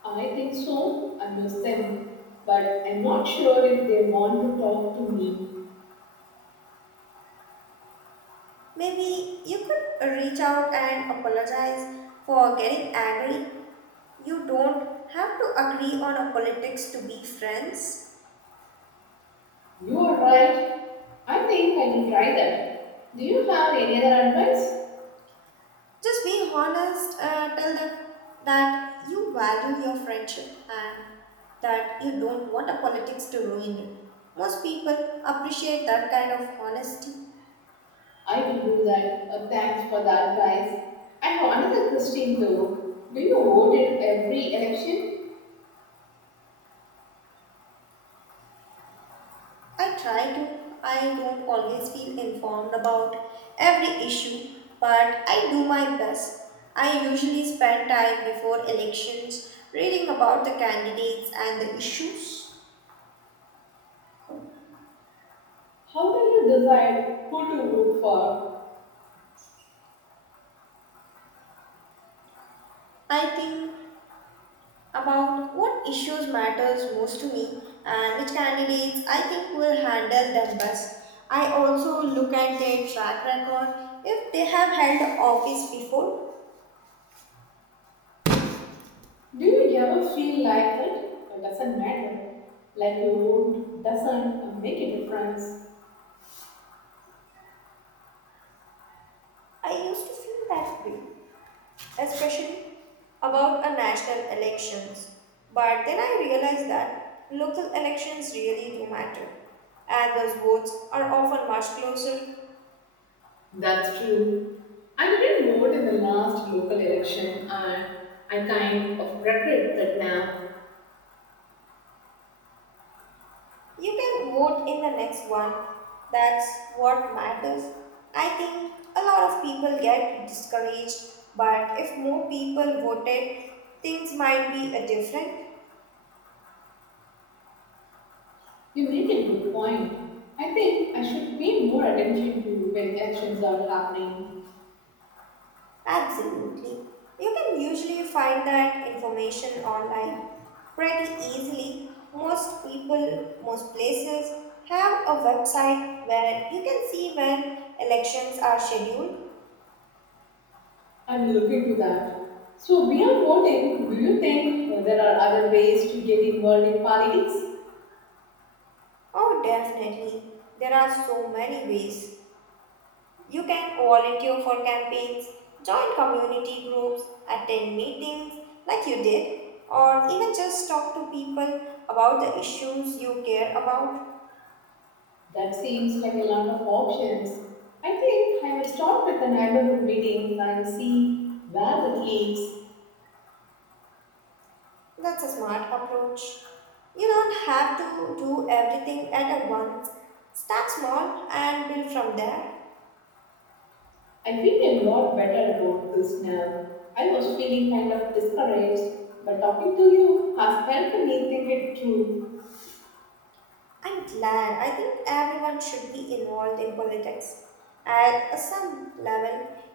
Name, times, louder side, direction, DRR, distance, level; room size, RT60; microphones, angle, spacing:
voice 1, 0.0-1.9 2.5-5.4 19.8-20.6 21.3-22.6 23.1-24.6 38.3-40.7 41.2-42.7 43.1-45.1 65.9-67.0 67.3-68.3 89.3-91.0 91.3-92.2 92.8-95.4 113.5-114.3 115.0-117.9 118.3-120.3 125.4-125.9 138.7-139.9 140.4-144.2 161.1-162.1 162.6-167.3 185.3-187.3 187.8-191.1 191.5-192.3 204.2-206.6 206.9-208.8 209.2-212.1, left 2 dB, 85° left, -2 dB, 1.2 m, -22 dB
voice 2, 8.8-11.8 12.3-13.5 14.2-18.0 26.0-28.0 28.4-30.4 30.7-31.0 31.6-33.9 34.4-37.1 49.8-50.6 50.8-53.2 53.6-54.4 54.8-56.3 56.8-62.5 64.3-64.5 73.1-73.7 74.9-77.6 77.8-83.7 84.0-86.2 88.2-88.6 99.6-101.0 101.8-102.6 103.2-105.1 105.5-107.0 107.3-109.3 109.9-112.3 123.8-125.6 126.1-127.7 128.1-131.0 131.3-133.3 133.8-135.3 145.8-146.8 147.2-150.2 150.8-151.8 152.1-154.3 154.7-157.5 157.8-159.1 169.1-170.2 170.6-172.1 173.3-175.2 175.6-177.0 177.3-178.3 178.7-179.3 179.7-181.6 181.9-184.0 195.0-196.4 196.9-199.8 200.5-202.5 213.8-217.2 217.9-219.4, right 5 dB, 85° right, 3 dB, 0.7 m, -25 dB
5.5 x 2.2 x 4.4 m, 1.2 s
cardioid pair, 90°, 30 cm